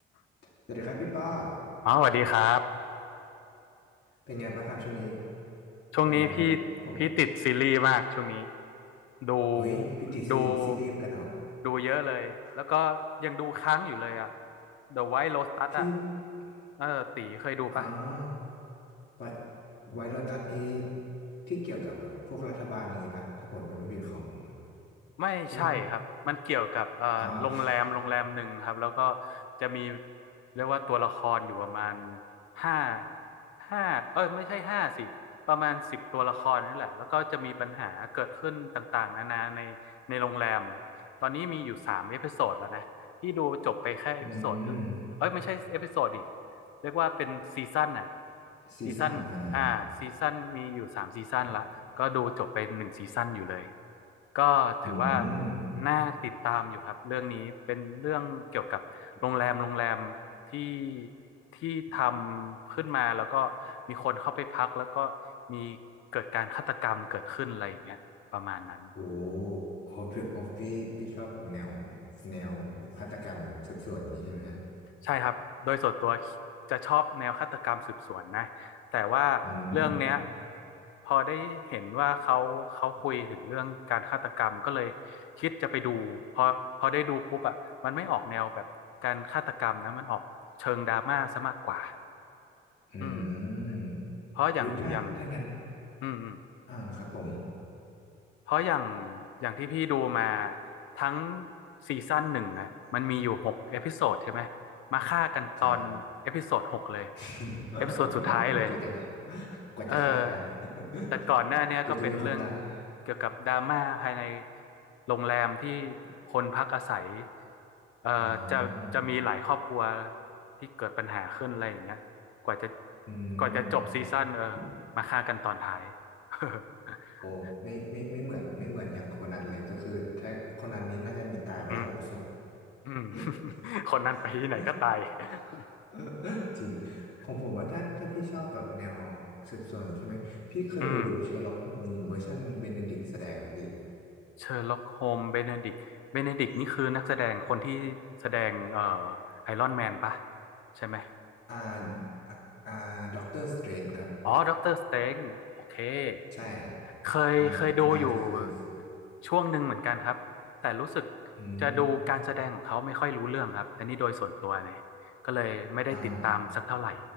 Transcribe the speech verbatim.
สวัสดีครับพี่ป้ออ๋อสวัสดีครับเป็นไงบ้างครับช่วงนี้ช่วงนี้พี่พี่ติดซีรีส์มากช่วงนี้ดูอุ้ยพี่ติดดูซีรีส์กันเหรอดูเยอะเลย แล้วก็ยังดูค้างอยู่เลยอ่ะ The White Lotus อ่ะที่เออตีเคยดูอ๋อปะวัดไว้แล้วตัดนี้ที่เกี่ยวกับพวกรัฐบาลอะไรครับถ้าผมผมวิเคราะห์ไม่ใช่ใช่ไหมครับ มันเกี่ยวกับเอ่ออ๋อโรงแรมโรงแรมหนึ่งครับ แล้วก็จะมีเรียกว่าตัวละครอยู่ประมาณห้าห้าเออไม่ใช่ห้าสิประมาณสิบตัวละครนี่แหละแล้วก็จะมีปัญหาเกิดขึ้นต่างๆนานาในในโรงแรมตอนนี้มีอยู่สามเอพิโซดแล้วนะที่ดูจบไปแค่เออืพิโซดหนึ่งมเอ้ยไม่ใช่เอพิโซดอีกเรียกว่าเป็นซีซั่นน่ะซีซีซั่นซั่นอ่าอ่าซีซั่นมีอยู่สามซีซั่นละก็ดูจบไปหนึ่งซีซั่นอยู่เลย ก็อืถือว่ามน่าติดตามอยู่ครับเรื่องนี้เป็นเรื่องเกี่ยวกับโรงแรมโรงแรมที่ที่ทำขึ้นมาแล้วก็มีคนเข้าไปพักแล้วก็มีเกิดการฆาตกรรมเกิดขึ้นอะไรอย่างเงี้ยประมาณนั้นโอ้โหพี่ผมพี่พี่ชอบแนวแนวฆาตกรรมสืบสวนนี้ใช่ไหมฮะใช่ครับโดยส่วนตัวจะชอบแนวฆาตกรรมสืบสวนนะแต่ว่าอืเรื่องเนี้ยมพอได้เห็นว่าเขาเขาคุยถึงเรื่องการฆาตกรรมก็เลยคิดจะไปดูพอพอได้ดูปุ๊บอะมันไม่ออกแนวแบบการฆาตกรรมนะมันออกเชิงดราม่าซะมากกว่าอือืมมเพราะอย่างอุ้ยถ้าอย่างถ้างั้นอืมอืม อ่าครับผมเพราะอย่างอย่างที่พี่ดูมาทั้งซีซั่นหนึ่งนะมันมีอยู่หกเอพิโซดใช่ไหมมาฆ่ากันตอนครับเอพิโซดหกเลยเอพิโซดสุดท้ายเลยกว่าจะกว่าเออจะฆ่ากันแต่ก่อนหน้าเนี้ยกว่าจะก็เป็นเรื่องรู้ได้เกี่ยวกับดราม่าภายในโรงแรมที่คนพักอาศัยเอ่ออ๋จะจะอมีหลายครอบครัวที่เกิดปัญหาขึ้นอะไรอย่างเงี้ยกว่าจะอืกว่าจะจบซีมซั่นเออมาฆ่ากันตอนท้าย โอ้ไม่ไม่ไม่เหมือนไม่เหมือนอย่างคนนั้นเลยก็คือถ้าคนนั้นนี้น่าจะมีตาไม่อืม คมสุดอืมคนนั้นไปที่ไหนก็ตายจริงของผมว่าถ้าถ้าพี่ชอบแบบแนวสืบสวนใช่ไหมพี่เคยอืมดูเชอร์ล็อกโฮมส์เวอร์ชันเบนเดดิกต์แสดงพี่เชอร์ล็อกโฮมเบเนดิกเบเนดิกนี่คือนักแสดงคนที่แสดงเอ่อไอรอนแมนปะใช่ไหมอ่าอ่าด็อกเตอร์สเตรนครับอ๋อด็อกเตอร์สเตงโอเคใช่เคยอ่าเคยดูอยู่อันนั้นคือช่วงหนึ่งเหมือนกันครับแต่รู้สึกอืจะดูมการแสดงของเขาไม่ค่อยรู้เรื่องครับอันนี้โดยส่วนตัวเลยก็เลยไม่ได้อ่า ติดตามสักเท่าไหร่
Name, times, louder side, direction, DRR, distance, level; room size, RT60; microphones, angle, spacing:
voice 1, 0.7-1.5 4.3-5.2 6.1-6.6 6.9-7.0 9.6-11.3 15.7-16.0 17.7-18.4 19.2-19.4 19.9-20.9 21.5-24.5 25.5-25.7 27.2-27.7 44.2-45.0 48.7-49.7 54.8-55.6 68.9-71.9 72.2-74.6 79.4-80.0 92.9-94.0 94.6-95.6 96.7-97.4 105.6-105.7 107.2-110.5 110.8-111.3 111.8-112.8 118.2-119.0 123.1-123.8 124.6-124.7 127.2-132.2 133.1-133.3 134.1-134.2 134.5-134.8 135.3-135.7 135.9-143.7 151.5-151.9 152.3-152.4 152.6-154.1 156.3-156.7 157.4-158.5 161.4-161.8 165.9-166.3, left 1 dB, 60° left, -6 dB, 2.6 m, -37 dB
voice 2, 1.9-2.7 5.9-6.6 7.0-8.5 9.2-9.9 10.3-10.8 11.6-14.3 14.9-15.9 16.8-17.9 25.2-30.0 30.6-32.2 32.6-33.1 33.6-35.1 35.5-40.8 41.2-42.9 43.2-44.8 45.2-46.2 46.8-48.1 49.0-51.7 52.0-53.7 54.3-55.3 55.7-60.1 60.5-61.1 61.6-65.1 65.5-65.8 66.1-68.0 68.3-68.9 75.0-76.3 76.7-79.4 79.7-80.2 81.0-87.6 87.8-88.7 89.0-90.2 90.6-91.9 93.0-93.3 94.4-95.1 96.0-96.4 98.5-100.6 101.0-101.5 101.8-104.5 104.9-107.1 107.8-108.7 109.9-110.4 111.1-112.6 113.1-114.4 115.1-116.0 116.3-117.3 118.0-120.1 120.8-122.0 122.4-122.7 123.4-124.6 125.0-125.9 126.3-127.2 131.7-131.9 132.9-135.6 140.8-141.2 144.4-149.2 149.5-150.2 150.8-151.1 154.2-155.4 155.7-156.2 157.0-158.5 159.2-160.2 160.6-161.1 161.6-164.8 165.2-166.0 166.2-167.0, left 11 dB, 90° left, 11 dB, 0.5 m, -30 dB
11.0 x 7.0 x 8.4 m, 2.8 s
cardioid pair, 90°, 20 cm